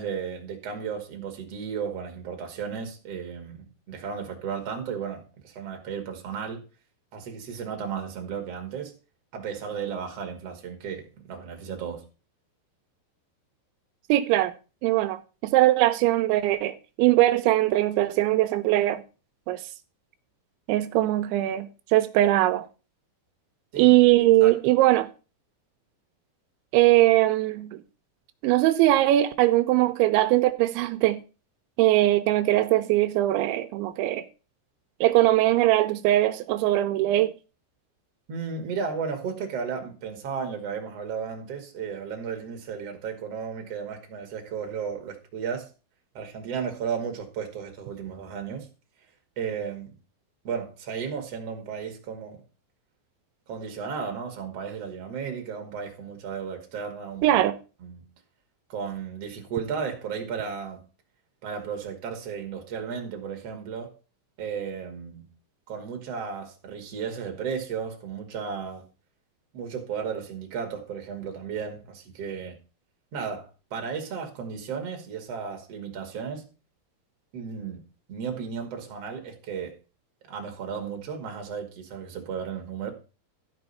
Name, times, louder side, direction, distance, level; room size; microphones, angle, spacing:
voice 1, 0.0-6.6 7.1-8.9 9.3-12.0 23.7-23.9 24.4-24.6 38.3-45.7 46.1-48.7 49.4-49.9 50.4-52.4 53.5-57.4 57.8-58.0 58.7-60.8 61.4-63.9 64.4-65.3 65.7-68.8 69.5-72.6 73.1-76.5 77.3-77.8 78.1-79.8 80.3-82.9, right 6 dB, 45° right, 2.2 m, -34 dB
voice 2, 14.1-14.5 14.8-19.0 19.5-19.6 20.7-22.7 23.8-25.1 26.7-27.8 28.4-31.2 31.8-34.3 35.0-37.3 57.2-57.5, right 16 dB, 85° right, 2.9 m, -21 dB
13.0 x 5.3 x 5.6 m
omnidirectional pair, 5.4 m